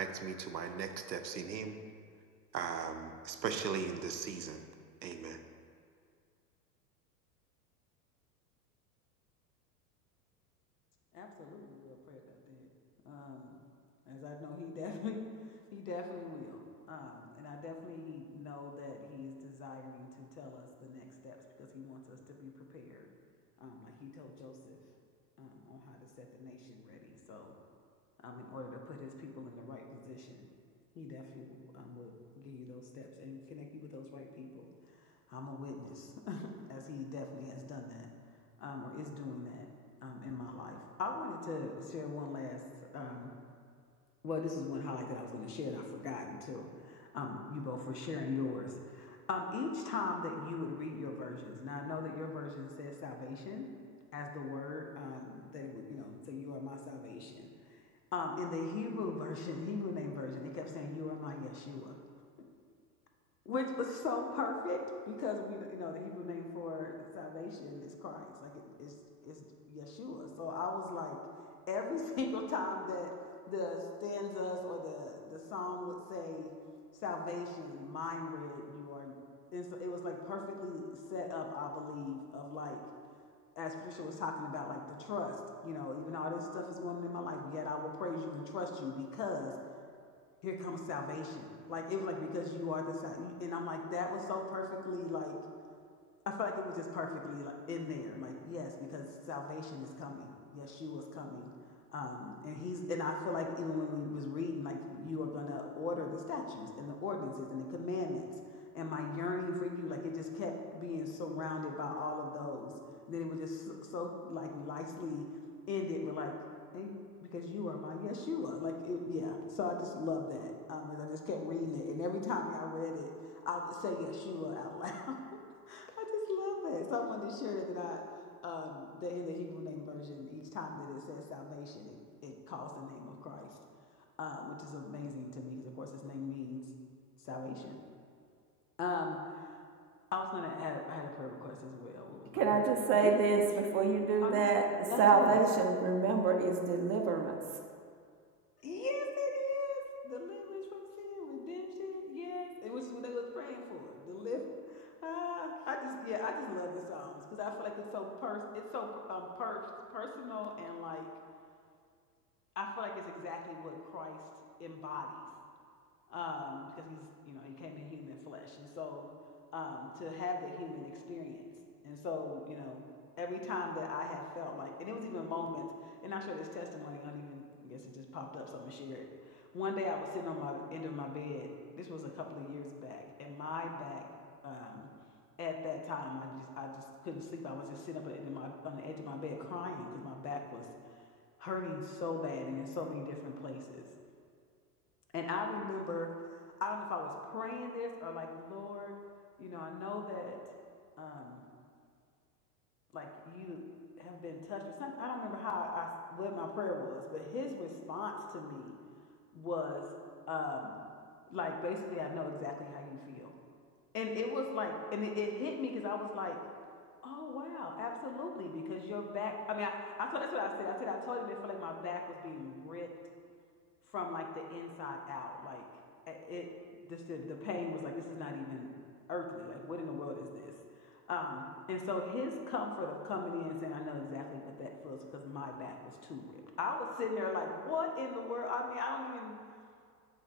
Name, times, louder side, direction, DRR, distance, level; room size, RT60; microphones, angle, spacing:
voice 1, 0.0-1.7 2.5-4.6 5.0-5.4, right 6 dB, 85° right, 7 dB, 0.6 m, -38 dB
voice 2, 11.1-12.7 13.1-13.6 14.1-15.2 15.7-16.6 16.9-23.1 23.6-24.8 25.4-27.5 28.2-30.4 31.0-34.7 35.3-38.1 38.6-39.7 40.0-42.6 42.9-43.3 44.2-53.7 54.1-57.5 58.1-62.0 63.5-69.0 69.2-71.2 71.7-73.1 73.5-76.5 77.0-79.1 79.5-82.8 83.6-85.4 85.6-89.6 90.4-95.4 96.3-101.5 101.9-112.7 113.1-115.3 115.7-116.4 116.7-125.2 125.7-128.0 128.4-133.6 134.2-136.6 137.2-137.8 138.8-139.5 140.1-142.6 143.0-143.5 144.2-144.5 144.9-145.4 148.6-161.1 162.6-164.2 164.6-165.3 166.1-169.1 169.5-171.4 171.8-172.8 173.2-181.5 181.8-184.0 184.4-184.9 185.4-190.7 191.4-193.9 195.1-198.9 199.4-200.4 201.0-201.4 202.9-203.6 204.0-208.7 209.3-209.9 210.3-210.8 211.3-213.3 213.9-216.4 217.0-222.9 223.9-225.6 226.1-226.5 226.9-228.7 229.1-230.5 230.8-239.3, left 4 dB, 65° left, 4 dB, 1.0 m, -40 dB
voice 3, 142.3-144.6 145.0-147.3, right 5 dB, 25° right, 3 dB, 0.5 m, -28 dB
8.4 x 3.3 x 4.4 m, 2.1 s
figure-of-eight pair, 90°, 49 cm